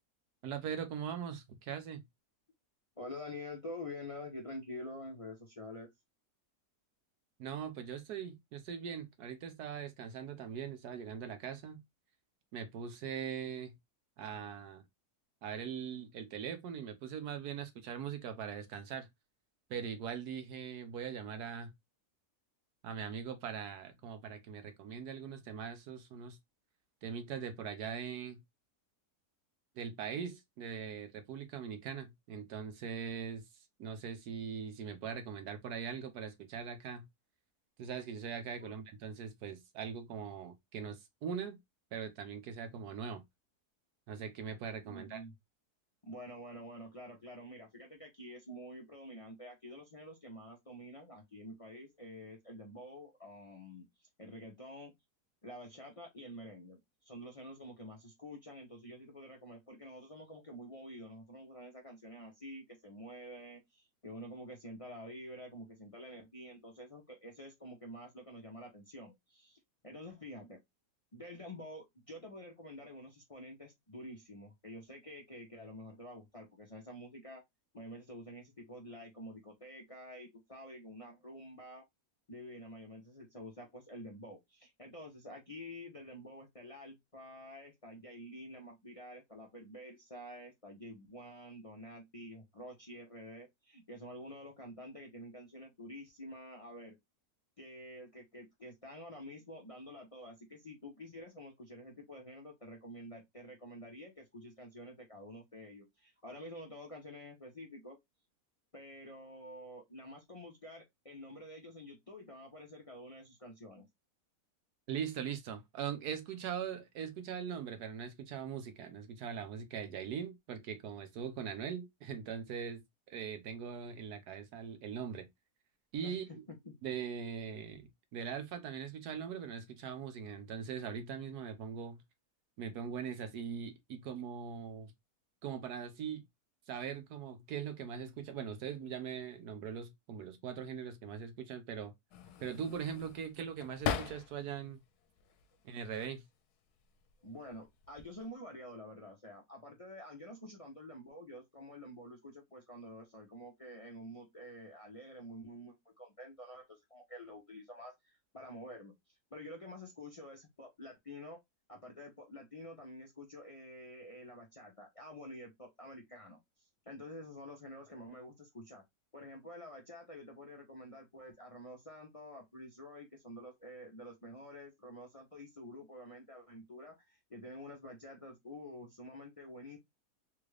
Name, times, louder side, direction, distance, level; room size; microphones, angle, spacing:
voice 1, 0.4-2.0 7.4-11.8 12.5-13.8 14.2-14.8 15.4-19.1 19.7-21.7 22.8-26.4 27.0-28.4 29.8-33.4 33.8-37.1 37.8-41.6 41.9-43.2 44.1-45.2 114.9-125.3 125.9-126.4 126.8-132.0 132.6-134.9 135.4-136.2 136.7-141.9 142.4-144.8 145.6-146.2, right 7 dB, 85° right, 1.3 m, -41 dB
voice 2, 3.0-5.9 38.6-38.7 44.8-45.3 46.0-54.9 55.4-70.6 71.1-77.4 77.7-81.8 82.3-97.0 97.6-108.0 108.7-113.9 126.0-126.2 126.5-126.8 147.2-161.4 161.7-166.4 166.9-168.8 169.1-179.8, left 1 dB, 35° left, 0.6 m, -49 dB
sound 1, 142.1-144.6 145.0-145.9 146.8-147.1 147.5-148.3, left 8 dB, 85° left, 1.1 m, -40 dB
3.7 x 2.4 x 3.1 m
omnidirectional pair, 1.7 m